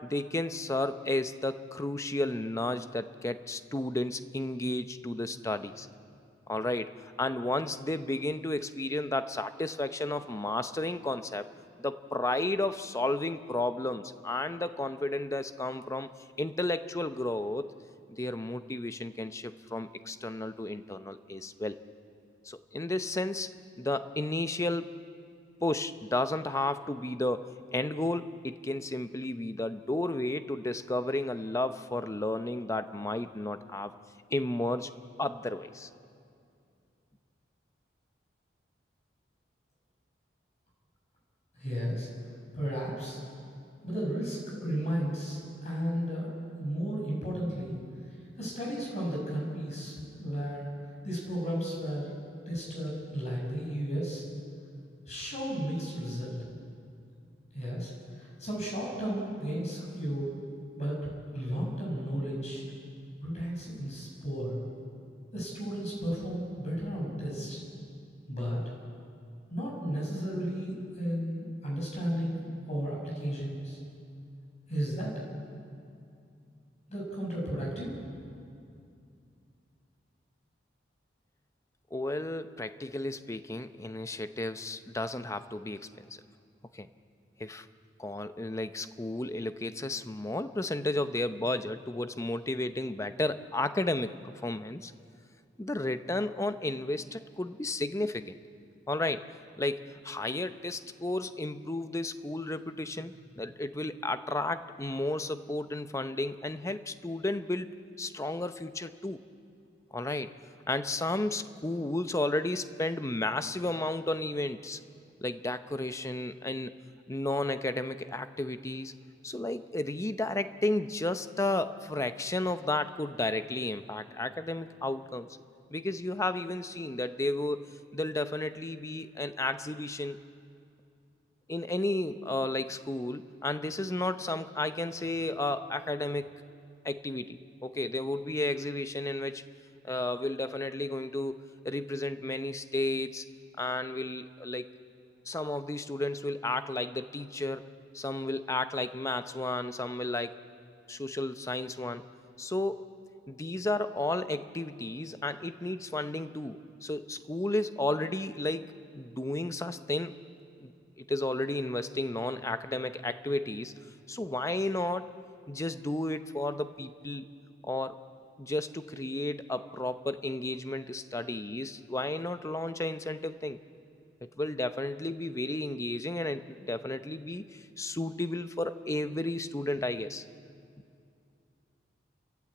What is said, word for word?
They can serve as the crucial nudge that gets students engaged to the studies. All right, and once they begin to experience that satisfaction of mastering concept, the pride of solving problems and the confidence that come from intellectual growth, their motivation can shift from external to internal as well. So in this sense, the initial push doesn't have to be the end goal. It can simply be the doorway to discovering a love for learning that might not have emerged otherwise. Yes, perhaps, but the risk remains, and uh, more importantly, the studies from the countries where these programs were tested, like the U S, showed mixed result. Yes, some short-term gains secure, but long-term knowledge retains is poor. The students perform better on tests, but not necessarily in understanding or applications. Is that the counterproductive? Well, practically speaking, initiatives doesn't have to be expensive. Okay, if call like school allocates a small percentage of their budget towards motivating better academic performance, the return on invested could be significant. All right, like higher test scores improve the school reputation, that it will attract more support and funding and help student build stronger future too. All right, and some schools already spend massive amount on events like decoration and non-academic activities. So like redirecting just a fraction of that could directly impact academic outcomes, because you have even seen that they will there'll definitely be an exhibition in any uh, like school, and this is not some, I can say, uh, academic activity. Okay, there would be an exhibition in which uh, we'll definitely going to represent many states, and will like some of these students will act like the teacher, some will act like maths one, some will like social science one. So these are all activities and it needs funding too. So school is already like doing such thing, it is already investing non academic activities. So why not just do it for the people, or just to create a proper engagement studies, why not launch an incentive thing? It will definitely be very engaging and it will definitely be suitable for every student, I guess.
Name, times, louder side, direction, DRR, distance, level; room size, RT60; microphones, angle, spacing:
voice 1, 0.0-5.9 6.5-11.5 11.8-16.1 16.4-17.7 18.1-21.8 22.4-23.5 23.8-24.9 25.6-33.9 34.3-34.9 35.2-35.9 81.9-86.2 86.7-86.9 87.4-87.7 88.0-94.9 95.6-98.4 98.9-99.3 99.6-107.7 108.0-109.2 109.9-110.3 110.7-114.8 115.2-116.7 117.1-118.9 119.2-125.3 125.7-130.2 131.5-136.4 136.8-139.4 139.8-141.4 141.6-143.2 143.6-144.7 145.3-147.6 147.9-150.4 150.9-152.0 152.4-152.9 153.3-160.2 160.6-160.7 161.0-163.7 164.1-165.1 165.5-167.2 167.6-168.0 168.4-173.6 174.2-180.2, left 2 dB, 15° left, 11 dB, 0.7 m, -33 dB
voice 2, 41.5-42.1 42.5-43.2 43.8-46.3 46.6-47.8 48.3-50.7 51.0-52.1 52.5-54.2 55.1-56.4 57.5-57.9 58.2-60.3 60.8-62.6 63.2-64.6 65.3-67.6 68.3-68.6 69.5-73.8 74.7-75.1 76.9-77.9, equal, 40° left, -3 dB, 5.7 m, -34 dB
30.0 x 14.5 x 8.5 m, 2.4 s
head